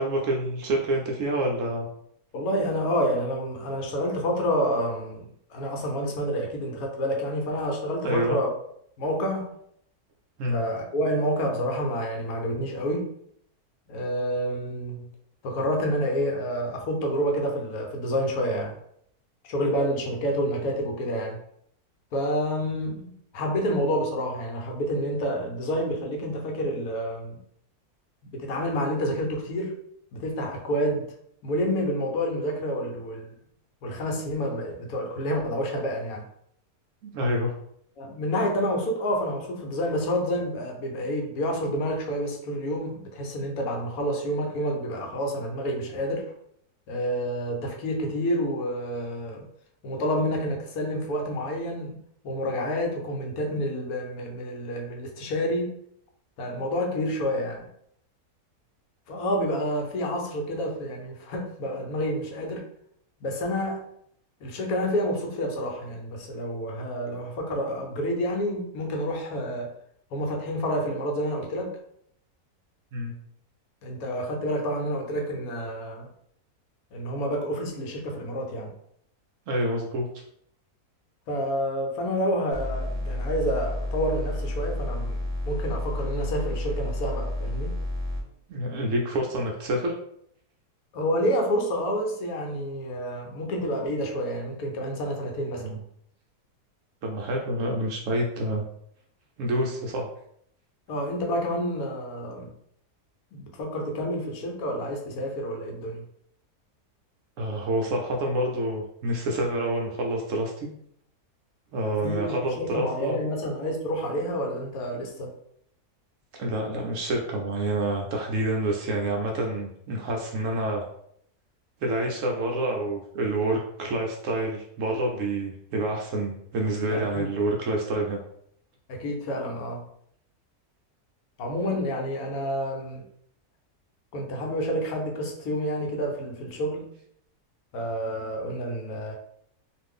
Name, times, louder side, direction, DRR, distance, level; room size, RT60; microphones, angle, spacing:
voice 1, 0.0-1.9 8.0-8.4 10.4-10.6 37.0-37.5 72.9-73.1 79.5-80.1 88.5-90.0 95.5-95.8 97.0-98.6 99.4-100.1 107.4-110.7 111.7-113.2 116.3-120.8 121.8-128.2, right 1 dB, 70° right, 0 dB, 0.8 m, -27 dB
voice 2, 2.3-5.2 5.5-8.5 9.0-9.5 10.5-13.1 13.9-15.1 15.4-18.8 19.4-21.4 22.1-27.4 28.3-29.8 30.1-31.1 31.4-33.3 33.8-36.2 38.0-46.3 46.9-49.5 49.8-55.7 56.4-57.7 59.1-62.7 63.2-63.9 64.4-69.7 70.1-71.8 73.8-76.1 76.9-78.7 81.3-87.8 90.9-95.8 100.9-102.5 103.3-106.0 112.0-115.3 126.9-127.3 128.9-129.9 131.4-133.0 134.1-136.9 137.7-139.1, equal, 75° left, 1 dB, 1.1 m, -29 dB
sound 1, 82.5-88.2, left 1 dB, 50° right, 0.4 m, -30 dB
2.5 x 2.5 x 3.5 m, 0.70 s
omnidirectional pair, 1.6 m